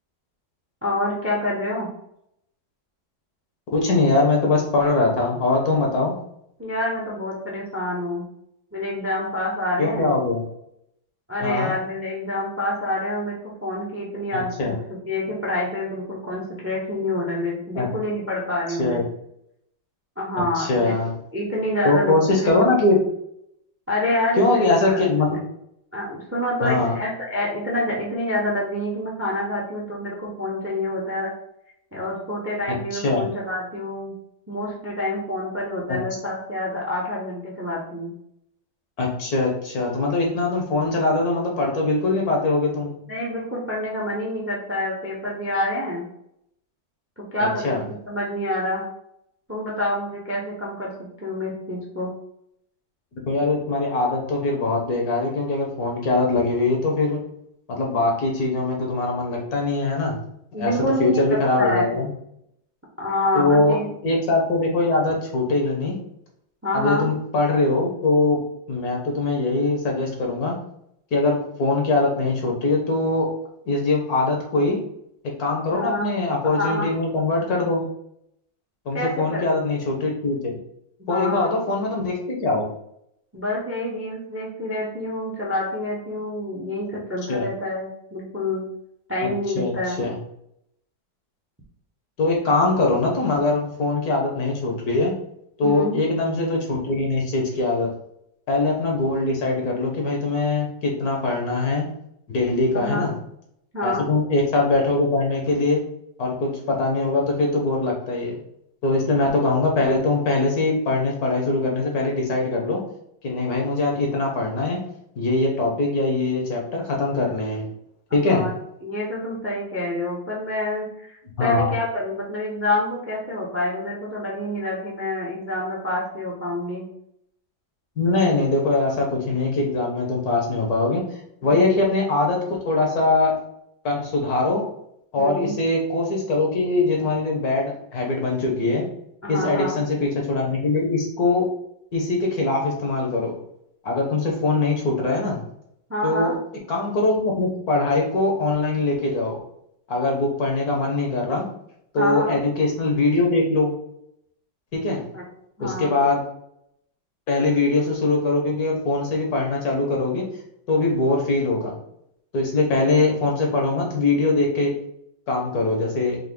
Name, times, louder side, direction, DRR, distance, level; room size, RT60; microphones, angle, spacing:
voice 1, 0.8-1.9 6.6-8.3 8.7-10.1 11.3-19.0 20.2-21.0 21.3-22.1 23.9-25.0 25.9-31.3 31.9-34.1 34.5-38.1 43.1-46.0 47.2-48.9 49.5-52.1 60.5-62.0 63.0-63.9 66.6-67.1 75.7-76.1 76.4-76.9 78.9-79.4 81.0-81.6 83.3-88.6 89.1-90.0 95.6-96.0 102.7-103.1 103.7-104.1 118.1-118.5 118.8-126.9 131.4-131.8 135.2-135.5 139.2-139.8 145.9-146.4 151.9-152.4 155.1-155.2 155.6-155.9, left 1 dB, 10° right, -3 dB, 0.6 m, -27 dB
voice 2, 3.7-6.1 9.8-10.5 11.4-11.8 14.3-14.7 17.7-17.9 18.8-19.0 20.5-21.1 21.8-23.0 24.4-25.4 26.6-26.9 32.9-33.3 35.9-36.0 39.0-42.9 47.4-47.8 53.2-57.2 57.7-60.2 60.6-60.7 61.0-62.1 63.3-66.0 66.7-68.4 68.7-70.6 71.1-73.3 73.7-74.8 75.4-77.9 78.8-80.6 81.1-82.7 87.3-87.5 89.2-89.3 89.5-89.7 90.0-90.1 92.2-95.1 95.6-97.9 98.5-101.8 102.3-103.1 103.8-105.8 106.2-108.4 108.8-112.8 113.2-114.8 115.2-117.7 118.1-118.4 121.4-121.7 128.0-131.0 131.4-133.3 133.8-134.6 135.1-138.8 139.3-141.5 141.9-143.3 143.8-145.4 146.0-146.4 146.7-149.4 149.9-151.5 151.9-153.7 154.7-155.0 155.6-156.2 157.3-160.2 160.7-161.8 162.3-164.7 165.3-166.2, left 3 dB, 55° left, 0 dB, 1.4 m, -22 dB
5.6 x 2.2 x 3.7 m, 0.75 s
omnidirectional pair, 2.1 m